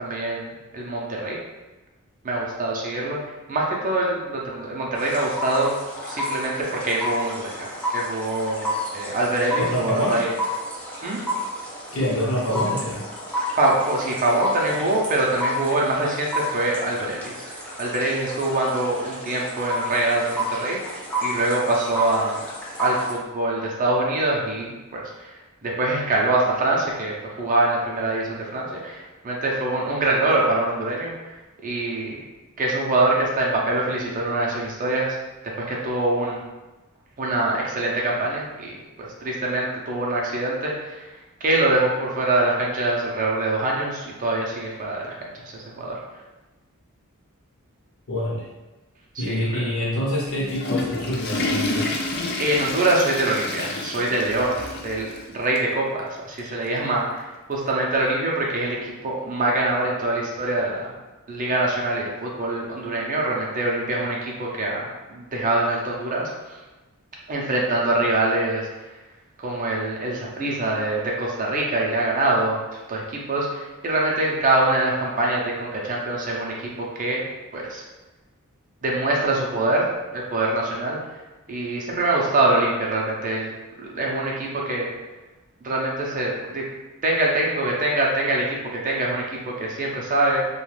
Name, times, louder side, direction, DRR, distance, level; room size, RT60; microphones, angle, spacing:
voice 1, 0.0-1.4 2.2-3.2 3.5-5.7 6.0-7.7 7.9-10.3 11.0-11.2 13.6-22.4 22.8-31.3 31.6-32.2 32.6-35.2 35.6-36.4 37.2-41.1 41.4-45.1 45.4-46.0 49.1-49.6 52.4-60.9 61.3-64.8 65.1-66.6 67.3-68.9 69.4-72.6 72.9-77.2 77.5-77.8 78.8-81.0 81.5-83.5 83.9-84.9 85.6-86.6 87.0-90.5, right 2 dB, 40° right, -3 dB, 0.5 m, -24 dB
sound 1, 5.0-23.1, equal, 5° left, 0.6 m, -31 dB
voice 2, 9.6-10.2 11.9-13.0 48.1-48.5 49.2-52.0, equal, 65° left, -4 dB, 0.8 m, -26 dB
Water / Toilet flush, 50.2-55.2 55.6-55.7 56.4-56.5 57.8-57.9, left 2 dB, 50° left, 0.4 m, -29 dB
2.4 x 2.2 x 3.1 m, 1.1 s
head